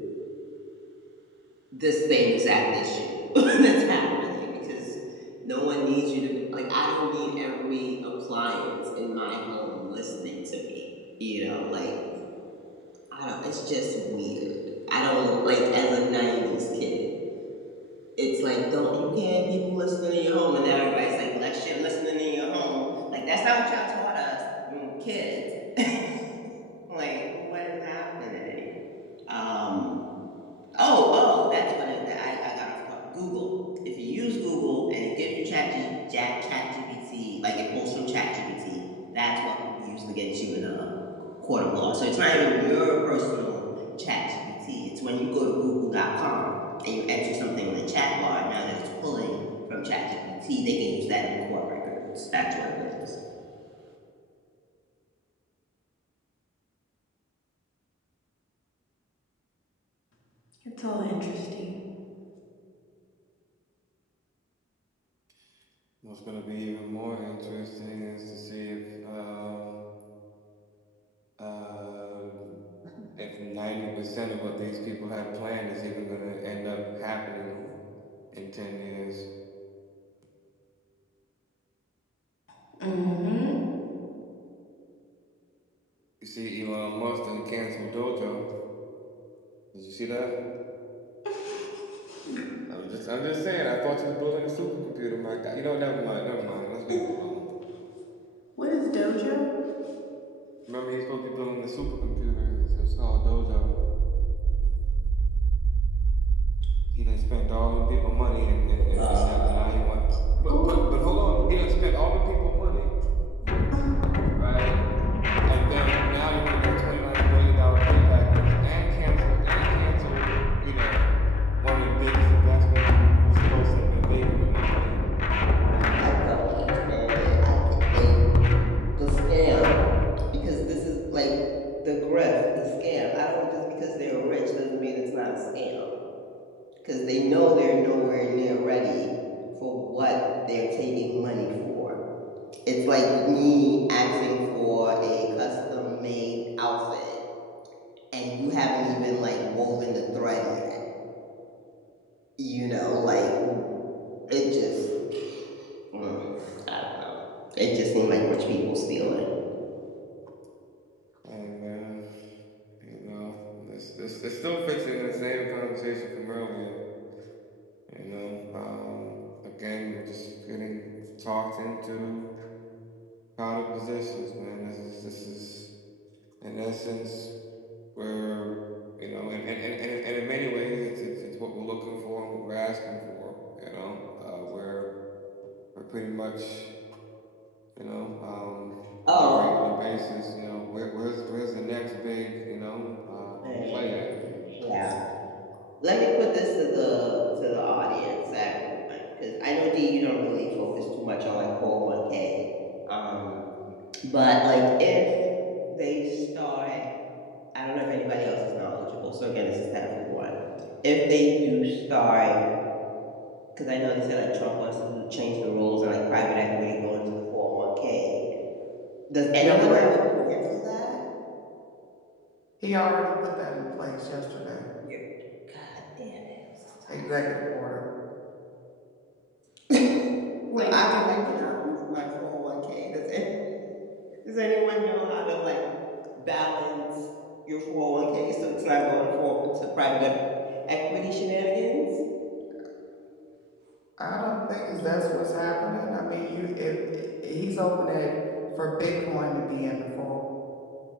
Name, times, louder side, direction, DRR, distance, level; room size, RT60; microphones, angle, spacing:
voice 1, 1.7-5.0 5.4-10.9 11.2-11.9 13.1-14.6 14.9-17.1 18.2-22.9 23.1-24.4 24.7-25.4 25.8-26.5 26.9-28.7 29.3-30.0 30.7-33.5 33.8-38.8 39.1-40.9 41.4-43.6 44.0-46.5 46.8-49.4 49.7-53.1 108.9-109.5 126.0-127.6 127.9-128.1 128.6-129.8 130.3-131.3 131.8-135.9 136.8-139.1 139.6-140.2 140.5-141.9 142.7-147.2 148.1-150.6 152.4-153.6 154.3-155.5 155.9-157.1 157.5-159.3 189.1-189.4 193.4-193.9 194.6-195.0 195.8-202.5 202.9-203.4 204.0-205.1 205.7-206.9 207.5-210.3 210.8-212.4 213.6-218.2 219.1-221.0 224.8-225.0 225.5-227.0 229.7-230.1 230.6-233.3 234.2-235.6 236.3-236.9 237.5-239.4 239.6-240.1 240.5-241.9, equal, 55° right, -1 dB, 1.4 m, -26 dB
voice 2, 60.6-61.8 82.5-83.6 91.2-92.5 96.9-97.0 97.7-97.8 98.6-99.9 110.5-110.7 111.0-111.1 113.7-114.0 121.5-121.9 125.6-126.2 230.5-231.4 244.7-244.9, equal, 85° left, -2 dB, 1.7 m, -30 dB
voice 3, 66.0-69.8 71.4-77.7 78.3-79.3 86.2-88.5 89.7-90.4 92.7-97.4 100.7-103.8 104.7-104.8 106.9-112.9 113.4-113.7 114.1-114.8 115.5-121.1 121.6-125.0 161.2-162.4 162.8-166.8 167.2-167.3 167.9-169.2 169.4-170.9 171.2-172.5 173.4-175.7 176.4-177.3 178.0-178.6 179.0-184.9 185.8-186.7 187.8-195.0, right 1 dB, 15° right, 0 dB, 0.6 m, -33 dB
sound 1, 101.8-113.3, right 5 dB, 75° right, 0.3 m, -24 dB
sound 2, 113.5-130.1, left 1 dB, 40° left, 0.6 m, -21 dB
voice 4, 219.4-219.8 222.6-224.7 226.9-227.8 244.0-248.1 248.6-250.2, left 1 dB, 20° left, -3 dB, 1.4 m, -28 dB
8.7 x 4.4 x 6.5 m, 2.7 s
head